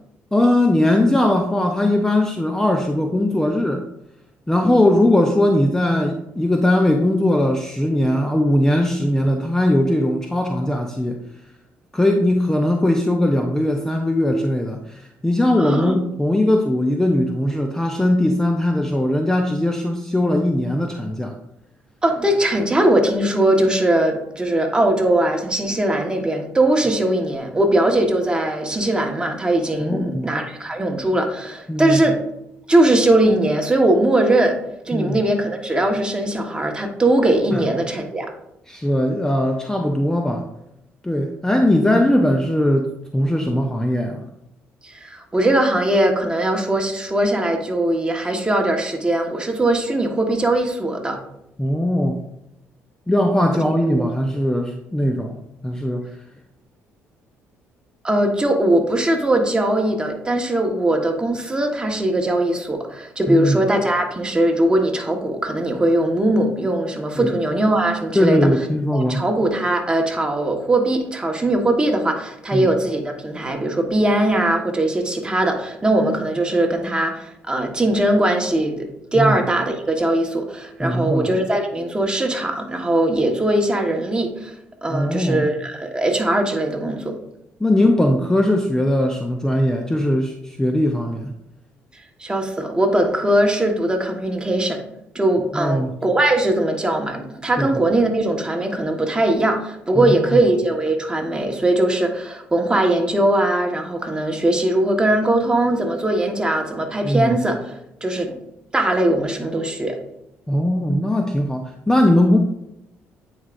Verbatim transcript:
呃，年假的话，它一般是二十个工作日。然后如果说你在一个单位工作了十年啊、五年、十年的，它还有这种超长假期，可以，你可能会休个两个月、三个月之类的。你像我们同一个组一个女同事，她生第三胎的时候，人家直接休休了一年的产假。哦，但产假我听说就是就是澳洲啊，像新西兰那边都是休一年。我表姐就在新西兰嘛，她已经拿绿卡永住了，但嗯是就是休了一年，所以我默认就你们那嗯。边可能只要是生小孩儿，他都给一年的产假。是呃，差不多吧。对，哎，你在日本是从事什么行业呀？我这个行业可能要说说下来就也还需要点儿时间。我是做虚拟货币交易所的。哦，量化交易吗？还是那种？还是呃，就我不是做交易的，但是我的公司它是一个交易所。就比如说，大嗯，家平时如果你炒股，可能你会用 Moomoo，用什么富途牛牛啊什么之类的。对对对，听说过。炒股它呃炒货币、炒虚拟货币的话，它也有自嗯己的平台，比如说币安呀或者一些其他的。那我们可能就是跟它呃竞争关系第二大的嗯，一个交易所。然后我就是哦在里面做市场，然后也做一下人力，呃，就哦，是呃 H R 之类的工作。那您本科是学的什么专业？就是学历方面。笑死了！我本科是读的 communication，就嗯，哦，国外是这么叫嘛，它跟国对，内的那种传媒可能不太一样，不过也可以哦理解为传媒，所以就是文化研究啊，然后可能学习如何跟人沟通，怎么做演讲，怎么拍片子，嗯，就是大类我们什么都学。哦，那挺好。那你们公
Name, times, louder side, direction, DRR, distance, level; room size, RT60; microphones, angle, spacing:
voice 1, 0.3-3.8 4.5-11.2 11.9-21.4 29.8-30.3 31.7-32.1 34.9-35.2 37.5-37.6 38.7-40.5 41.0-44.2 51.6-52.2 53.1-56.1 63.3-63.6 67.2-67.3 68.2-69.3 72.5-72.7 79.1-79.4 80.8-81.3 84.9-85.5 87.6-91.3 95.5-95.9 97.6-97.7 99.9-100.4 107.0-107.4 110.5-112.4, left 1 dB, 10° left, 4 dB, 0.6 m, -19 dB
voice 2, 15.6-15.9 22.0-32.2 32.7-34.6 34.8-38.3 44.8-51.2 58.0-68.4 68.9-84.5 84.8-87.2 92.2-94.8 95.1-107.7 108.0-108.4 108.7-110.0, right 1 dB, 15° right, 3 dB, 1.3 m, -20 dB
9.2 x 4.8 x 2.6 m, 0.82 s
supercardioid pair, 75°, 5 cm